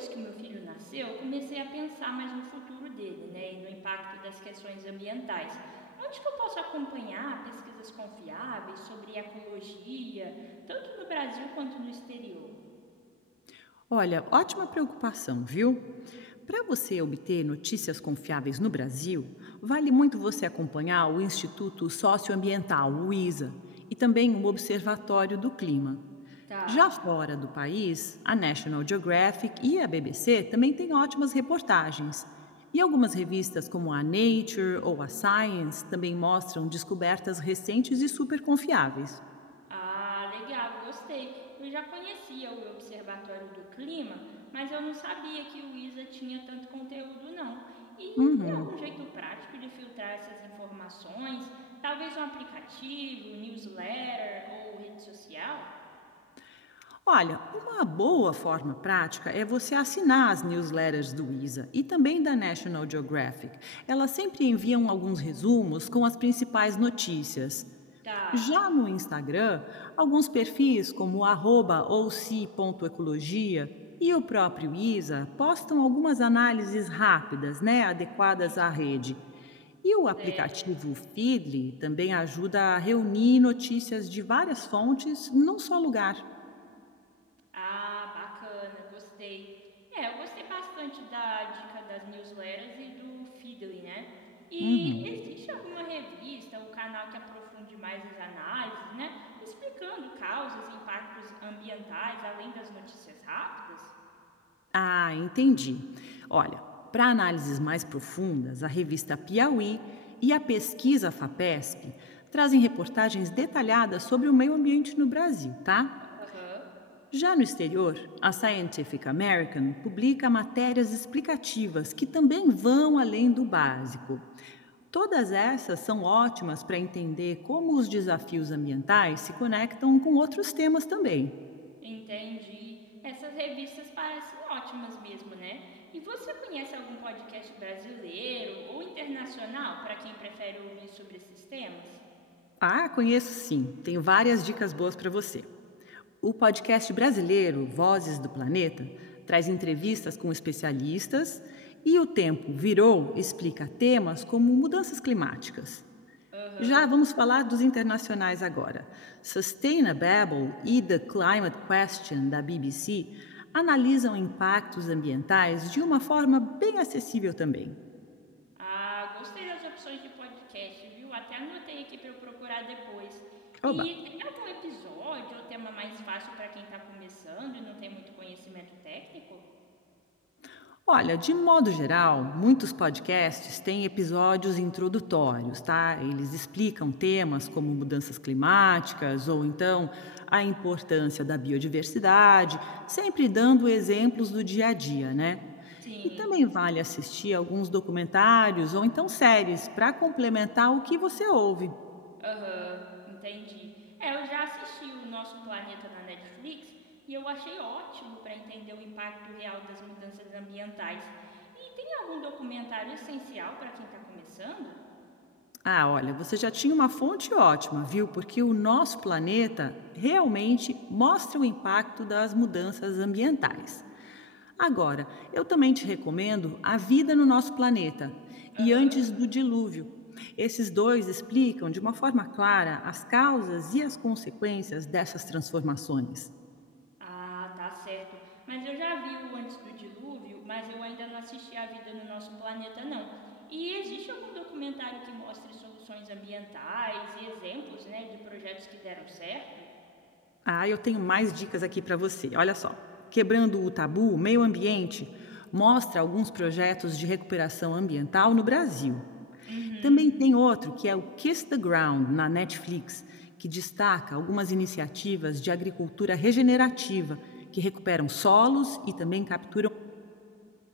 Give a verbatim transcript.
que meu filho nasceu, eu comecei a pensar mais no futuro dele, né, e no impacto das questões ambientais. Onde que eu posso acompanhar pesquisas confiáveis sobre ecologia, tanto no Brasil quanto no exterior? Olha, ótima preocupação, viu? Para você obter notícias confiáveis no Brasil, vale muito você acompanhar o Instituto Socioambiental, o ISA, e também o Observatório do Clima. Já Tá. fora do país, a National Geographic e a B B C também têm ótimas reportagens. E algumas revistas como a Nature ou a Science também mostram descobertas recentes e super confiáveis. Ah, legal, gostei. Eu já conhecia o Observatório do Clima, mas eu não sabia que o ISA tinha tanto conteúdo, não. E tem algum Uhum. jeito prático de filtrar essas informações? Talvez um aplicativo, newsletter ou rede social? Olha, uma boa forma prática é você assinar as newsletters do ISA e também da National Geographic. Elas sempre enviam alguns resumos com as principais notícias. Tá. Já no Instagram, alguns perfis como o arroba ouci.ecologia e o próprio ISA postam algumas análises rápidas, né, adequadas à rede. E o Certo. aplicativo Feedly também ajuda a reunir notícias de várias fontes num só lugar. Ah, bacana, gostei. É, eu gostei bastante da dica das newsletters e do Feedly, né? E Uhum. existe alguma revista ou canal que aprofunde mais as análises, né? Explicando causas e impactos ambientais além das notícias rápidas? Ah, entendi. Olha, para análises mais profundas, a revista Piauí e a pesquisa FAPESP trazem reportagens detalhadas sobre o meio ambiente no Brasil, tá? Aham. Já no exterior, a Scientific American publica matérias explicativas que também vão além do básico. Todas essas são ótimas para entender como os desafios ambientais se conectam com outros temas também. Entendi. Essas revistas parecem ótimas mesmo, né? E você conhece algum podcast brasileiro ou internacional para quem prefere ouvir sobre esses temas? Ah, conheço sim. Tenho várias dicas boas para você. O podcast brasileiro Vozes do Planeta traz entrevistas com especialistas e o Tempo Virou explica temas como mudanças climáticas. Já Aham. vamos falar dos internacionais agora. Sustainable e The Climate Question da B B C analisam impactos ambientais de uma forma bem acessível também. Ah, gostei das opções de podcast, viu? Até anotei aqui para eu procurar depois. Oba! E tem algum episódio ou tema mais fácil para quem está começando e não tem muito conhecimento técnico? Olha, de modo geral, muitos podcasts têm episódios introdutórios, tá? Eles explicam temas como mudanças climáticas ou então a importância da biodiversidade, sempre dando exemplos do dia a dia, né? E também Sim. vale assistir alguns documentários ou então séries para complementar o que você ouve. Aham, entendi. É, eu já assisti o Nosso Planeta na Netflix e eu achei ótimo para entender o impacto real das mudanças ambientais. E tem algum documentário essencial para quem está começando? Ah, olha, você já tinha uma fonte ótima, viu? Porque o nosso planeta realmente mostra o impacto das mudanças ambientais. Agora, eu também te recomendo A Vida no Nosso Planeta e Aham. Antes do Dilúvio. Esses dois explicam de uma forma clara as causas e as consequências dessas transformações. Ah, tá certo. Mas eu já vi o Antes do Dilúvio, mas eu ainda não assisti A Vida no Nosso Planeta, não. E existe algum documentário que mostre soluções ambientais e exemplos, né, de projetos que deram certo? Ah, eu tenho mais dicas aqui para você. Olha só. Quebrando o Tabu, Meio Ambiente, mostra alguns projetos de recuperação ambiental no Brasil. Também Uhum. tem outro que é o Kiss the Ground, na Netflix, que destaca algumas iniciativas de agricultura regenerativa que recuperam solos e também capturam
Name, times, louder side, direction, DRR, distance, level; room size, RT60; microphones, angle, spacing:
voice 1, 0.0-12.5 26.5-26.8 39.7-55.7 68.0-68.4 78.4-78.6 80.2-80.4 87.5-89.5 89.9-94.1 94.5-103.9 116.0-116.6 131.8-132.7 133.0-142.0 156.3-156.9 168.6-173.4 173.7-179.4 195.8-196.3 202.2-202.8 203.1-206.7 207.1-214.8 228.5-229.0 237.0-243.1 243.5-249.7 259.5-260.0, right 2 dB, 45° right, 2 dB, 2.6 m, -39 dB
voice 2, 13.9-15.8 16.1-16.2 16.5-19.2 19.6-23.5 24.0-26.0 26.7-32.2 32.7-39.1 48.2-48.7 56.9-63.3 63.6-67.6 68.3-73.7 74.0-79.1 79.8-86.2 94.6-95.0 104.7-106.6 106.9-109.8 110.2-111.7 112.3-115.9 117.1-124.5 124.9-131.3 142.6-145.4 145.9-148.9 149.3-151.3 151.8-155.8 156.6-163.0 163.3-167.7 173.6-173.8 180.4-180.6 180.9-195.4 196.2-201.7 215.6-223.6 224.1-224.3 224.6-225.0 225.3-228.1 228.6-229.8 230.2-236.2 250.5-252.8 253.1-259.0 259.8-263.0 263.4-267.2 267.5-269.7, left 4 dB, 65° left, 17 dB, 0.6 m, -26 dB
24.0 x 23.0 x 10.0 m, 2.7 s
head